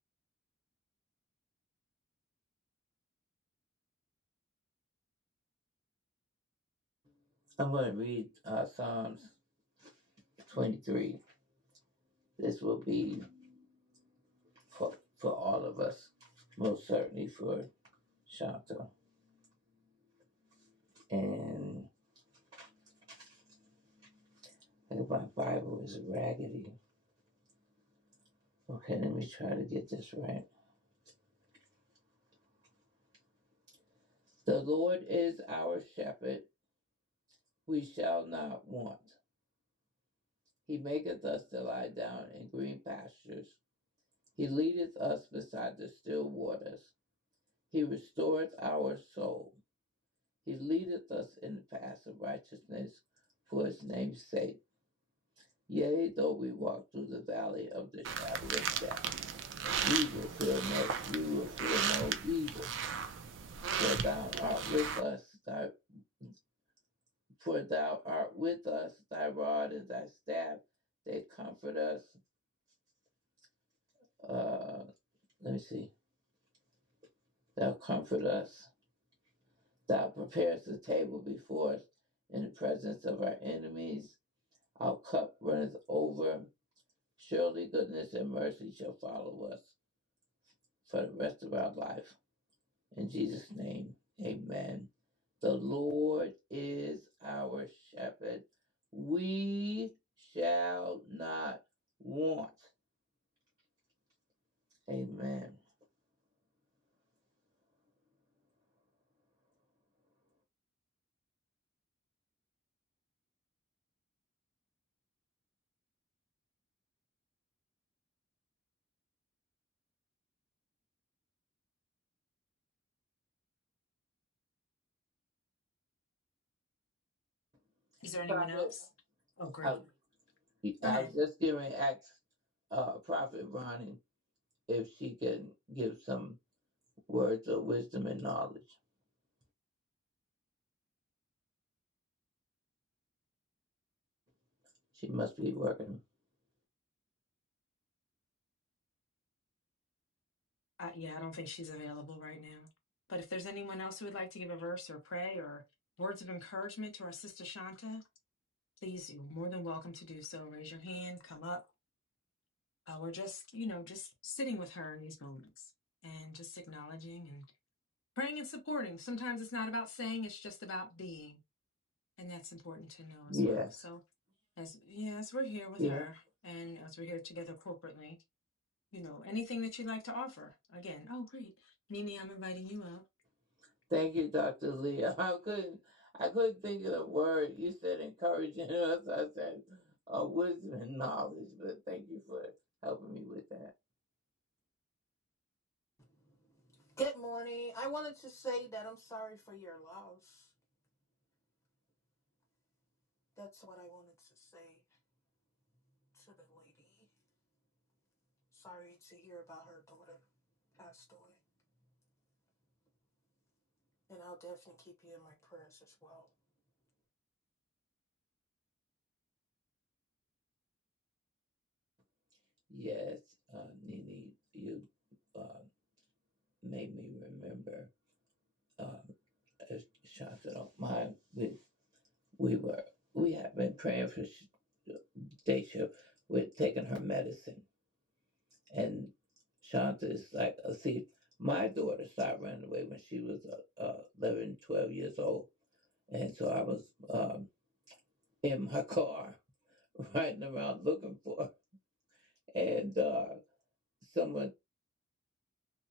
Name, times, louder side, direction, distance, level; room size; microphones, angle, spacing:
voice 1, 7.6-9.3 9.8-9.9 10.5-11.2 12.4-13.8 14.7-16.3 16.6-17.7 18.3-18.9 21.1-21.9 22.5-22.7 23.1-23.4 24.4-24.5 24.9-26.7 28.7-30.4 34.5-36.4 37.7-39.1 40.7-43.5 44.4-46.9 47.7-49.5 50.5-52.4 52.7-53.0 53.5-54.6 55.7-59.0 59.8-62.7 63.7-66.3 67.4-70.6 71.1-72.1 74.2-74.9 75.4-75.9 77.6-78.7 79.9-81.8 82.3-84.1 84.8-86.5 87.2-89.6 90.9-92.1 93.0-93.9 94.2-94.9 95.4-98.4 98.9-101.6 102.0-102.7 104.9-105.6 128.3-128.7 129.6-129.8 130.6-132.1 132.7-134.0 134.7-136.3 137.1-138.6 144.9-146.0 173.3-173.9 175.8-176.1 183.9-192.5 192.8-193.7 222.7-223.2 223.5-224.9 225.3-225.6 226.6-227.9 228.8-229.0 229.6-231.6 232.4-232.8 233.1-234.5 234.9-237.6 238.7-239.1 239.6-241.0 241.4-245.4 246.1-247.5 247.9-248.0 248.4-249.4 250.0-251.5 252.5-253.4 254.0-254.5, left 2 dB, 30° right, 0.7 m, -36 dB
sound 1, 58.0-65.0, right 7 dB, 65° right, 0.4 m, -36 dB
voice 2, 128.0-128.7 129.4-129.7 130.8-131.1 150.8-152.7 153.1-155.6 156.0-158.0 158.8-161.6 162.9-165.5 166.0-167.4 168.2-171.4 172.2-174.0 174.6-176.1 176.4-178.2 178.9-183.0, left 2 dB, 75° left, 0.7 m, -41 dB
voice 3, 196.8-200.5 203.4-204.8 206.1-206.7 208.5-210.2 210.7-211.3 214.1-216.3, right 1 dB, 15° left, 0.6 m, -45 dB
2.8 x 2.0 x 2.5 m
head